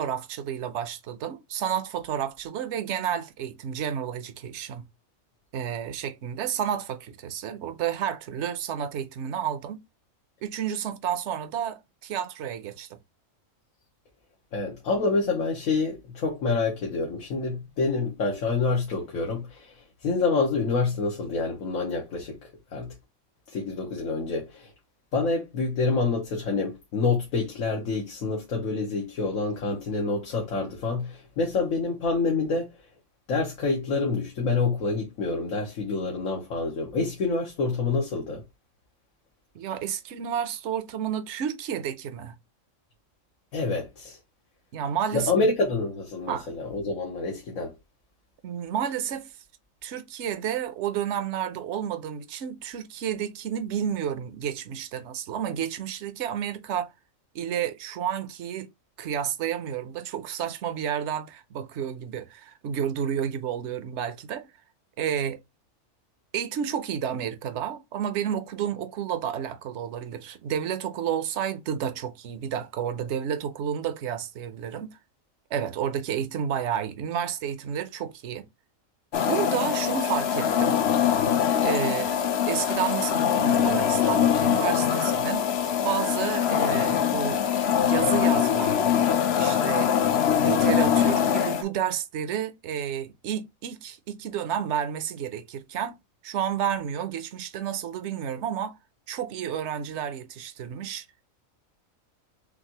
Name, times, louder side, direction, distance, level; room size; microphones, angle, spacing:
voice 1, 0.0-4.8 5.5-9.8 10.4-13.0 39.5-42.4 44.7-45.3 46.3-46.5 48.4-49.3 49.8-56.9 57.3-58.7 59.0-64.5 65.0-65.4 66.3-74.9 75.5-78.4 79.3-80.8 81.6-82.2 82.5-85.5 85.8-87.4 87.8-88.8 89.4-89.9 90.4-96.0 96.2-98.8 99.1-101.1, right 9 dB, 60° right, 1.0 m, -31 dB
voice 2, 14.5-22.4 22.7-22.9 23.5-24.7 25.1-32.7 33.3-38.4 43.5-44.2 45.1-47.7, left 3 dB, 80° left, 1.5 m, -27 dB
sound 1, 79.1-91.6, left 8 dB, 55° left, 0.8 m, -23 dB
6.6 x 2.6 x 2.9 m
omnidirectional pair, 1.4 m